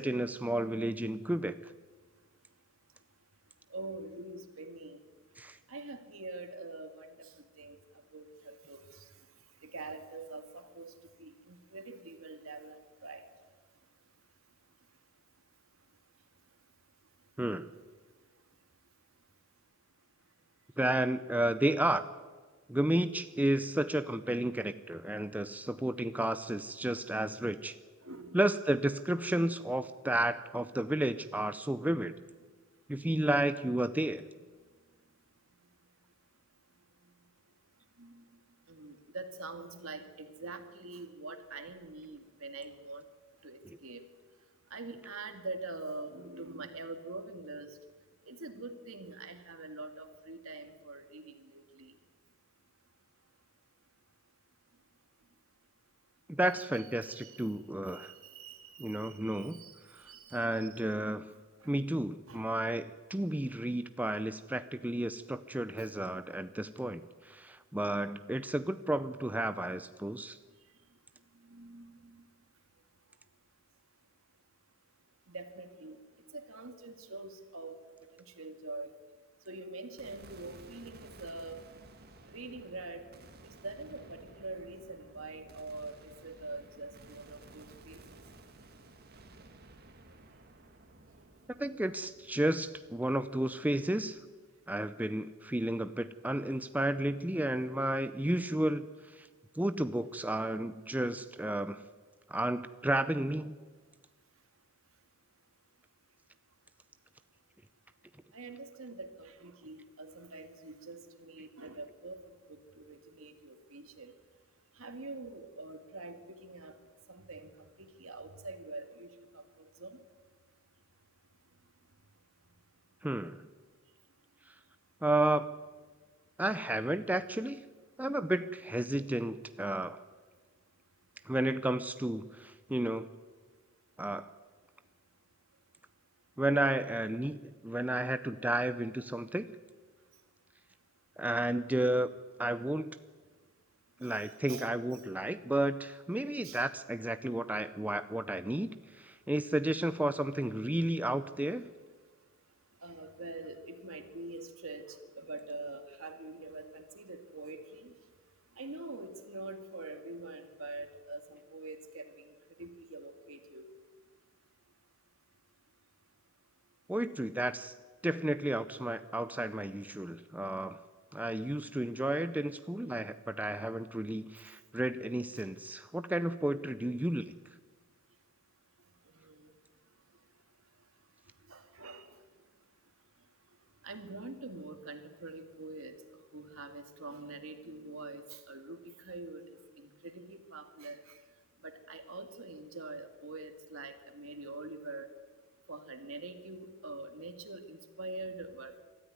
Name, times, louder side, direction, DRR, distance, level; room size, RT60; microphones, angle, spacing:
voice 1, 0.0-1.7 5.4-5.6 17.4-17.7 20.8-22.1 22.7-27.8 28.3-32.1 32.9-34.3 56.3-58.1 58.8-59.6 59.9-60.0 60.3-61.3 61.7-70.4 91.6-94.2 94.7-98.9 99.1-99.3 99.6-101.8 102.3-103.5 123.0-123.5 125.0-125.5 126.4-127.6 128.0-130.0 131.3-133.1 134.0-134.3 136.4-139.5 141.2-142.1 142.4-142.9 144.0-151.7 166.9-167.7 168.0-170.8 171.1-177.3, right 1 dB, 10° right, 11 dB, 0.5 m, -32 dB
voice 2, 3.7-5.0 5.7-7.8 8.1-9.1 9.6-10.9 11.2-13.2 28.0-28.4 32.0-32.2 38.0-38.2 38.7-43.0 43.4-44.0 44.7-47.8 48.3-51.9 56.7-57.5 57.9-59.8 60.1-61.0 62.3-62.4 71.4-72.3 75.3-76.0 76.3-78.1 78.4-79.0 79.5-81.6 82.3-83.1 83.4-88.2 91.7-91.9 108.3-114.1 114.8-116.7 117.1-117.5 117.8-120.0 144.0-145.0 146.4-146.7 152.8-157.9 158.6-163.6 174.5-174.6 179.2-179.5 181.5-182.1 183.8-186.0 186.3-189.4 189.8-191.2 191.6-195.1 195.7-198.8, right 2 dB, 75° right, 7 dB, 2.1 m, -45 dB
sound 1, 80.0-94.3, right 2 dB, 50° right, 1.8 m, -56 dB
24.0 x 13.5 x 9.6 m, 1.4 s
head